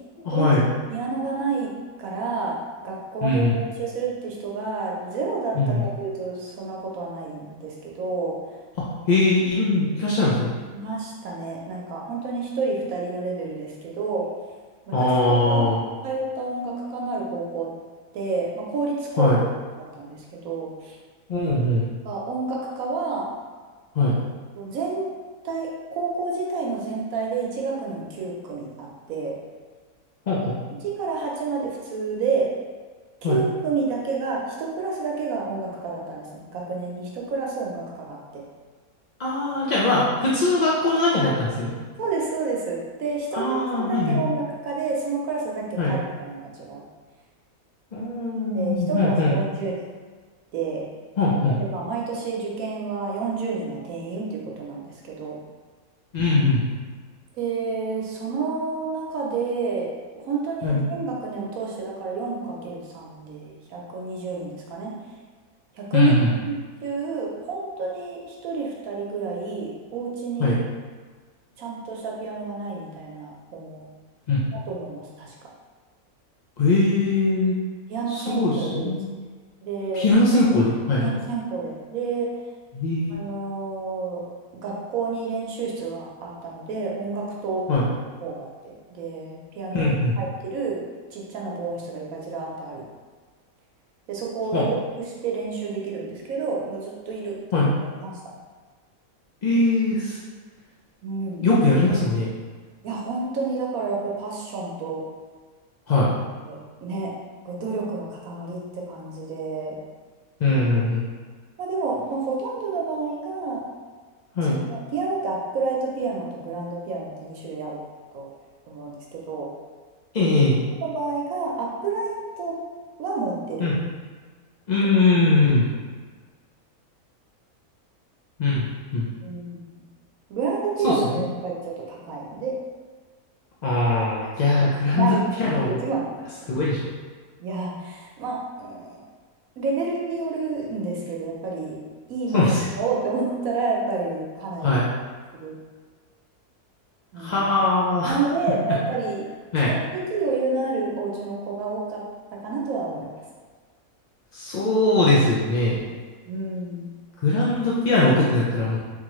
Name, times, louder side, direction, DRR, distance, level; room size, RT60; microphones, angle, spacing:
voice 1, 0.2-0.6 3.2-3.6 5.5-5.8 9.1-10.5 14.9-15.8 19.2-19.4 21.3-21.9 24.0-24.2 30.3-30.6 33.2-33.4 39.2-41.7 43.3-44.2 45.8-46.0 47.9-49.3 51.2-51.6 56.1-56.6 60.6-60.8 65.9-66.3 70.4-70.6 74.3-74.4 76.6-77.5 78.1-79.1 79.9-81.1 82.7-83.2 87.7-87.8 89.7-90.1 94.5-94.7 97.5-97.7 99.4-100.2 101.4-102.3 105.9-106.1 110.4-111.0 114.4-114.6 120.1-120.6 123.6-123.7 124.7-125.7 128.4-128.6 128.9-129.0 130.8-131.2 133.6-135.1 135.4-135.8 136.5-136.8 142.3-142.6 144.6-144.8 147.2-148.2 149.5-149.7 154.3-155.8 157.2-158.8, left 2 dB, 55° left, -7 dB, 0.4 m, -21 dB
voice 2, 0.9-1.7 2.0-8.4 10.7-14.3 14.9-15.6 16.0-17.7 18.1-19.4 19.8-21.0 22.0-23.3 24.0-24.1 24.5-25.1 25.4-29.4 30.8-32.5 33.2-38.4 42.0-46.8 48.5-49.7 50.5-50.8 51.4-55.4 57.4-64.9 65.7-66.2 66.8-70.6 71.6-73.8 74.5-75.3 77.9-78.9 79.6-80.0 81.0-82.3 83.1-84.2 84.6-87.9 88.2-90.8 91.1-92.8 94.1-97.7 98.0-98.2 101.0-101.5 102.8-105.1 106.0-106.1 106.4-107.1 107.4-109.8 111.6-113.7 114.7-117.8 118.1-118.3 118.7-119.5 120.8-122.6 123.0-123.7 129.2-129.8 130.3-132.6 134.5-134.7 134.9-135.2 135.6-136.1 137.4-139.0 139.6-141.8 142.1-144.8 145.3-145.6 147.1-147.5 148.0-149.2 149.5-152.0 152.4-153.1 156.3-156.9, right 4 dB, 70° right, -2 dB, 1.1 m, -29 dB
3.7 x 2.9 x 3.0 m, 1.5 s
omnidirectional pair, 1.5 m